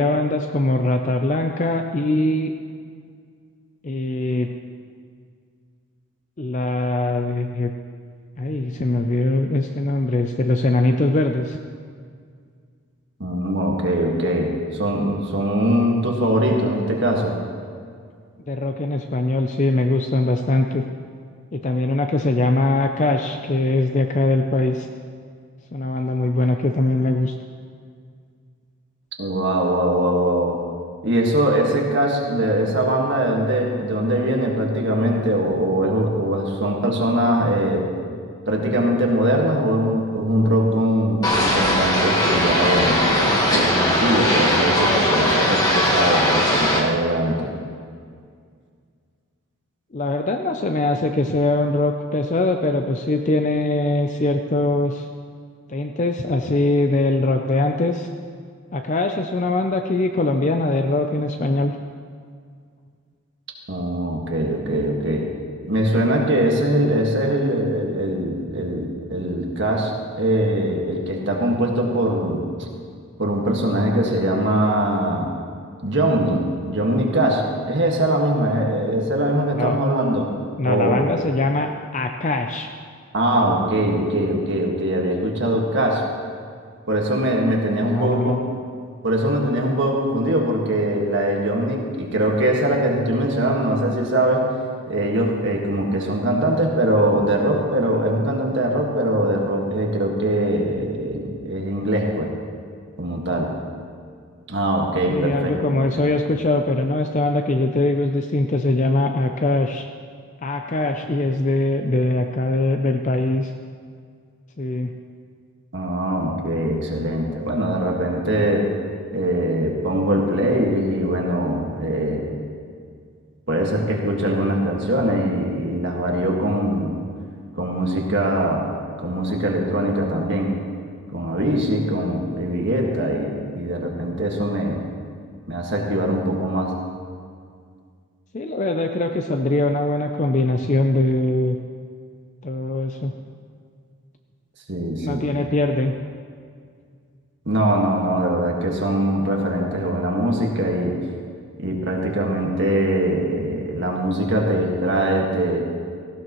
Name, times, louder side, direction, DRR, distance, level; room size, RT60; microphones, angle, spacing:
voice 1, 0.0-2.5 3.8-4.5 6.4-7.7 8.4-11.6 18.5-20.8 21.5-24.9 25.7-27.3 49.9-55.1 55.7-58.1 58.7-61.7 79.6-79.8 80.6-82.7 87.8-88.4 105.1-109.9 110.4-113.5 114.6-114.9 138.3-141.6 142.4-143.1 145.0-145.9, left 2 dB, 35° left, 5 dB, 0.5 m, -22 dB
voice 2, 13.2-17.4 29.2-30.6 31.0-37.9 38.5-47.5 63.7-65.3 65.6-72.7 73.2-75.3 75.8-80.3 80.6-81.1 83.1-86.0 86.9-88.3 89.0-94.5 94.9-102.3 103.0-103.5 104.5-106.1 115.7-118.7 119.1-122.3 123.5-127.0 127.6-128.7 129.0-130.5 131.1-134.8 135.5-136.7 144.7-145.3 147.4-150.9 151.6-155.6, right 1 dB, 55° right, 0 dB, 1.7 m, -22 dB
sound 1, 41.2-46.8, left 1 dB, 15° left, 1.5 m, -19 dB
18.0 x 16.0 x 3.1 m, 2.1 s
head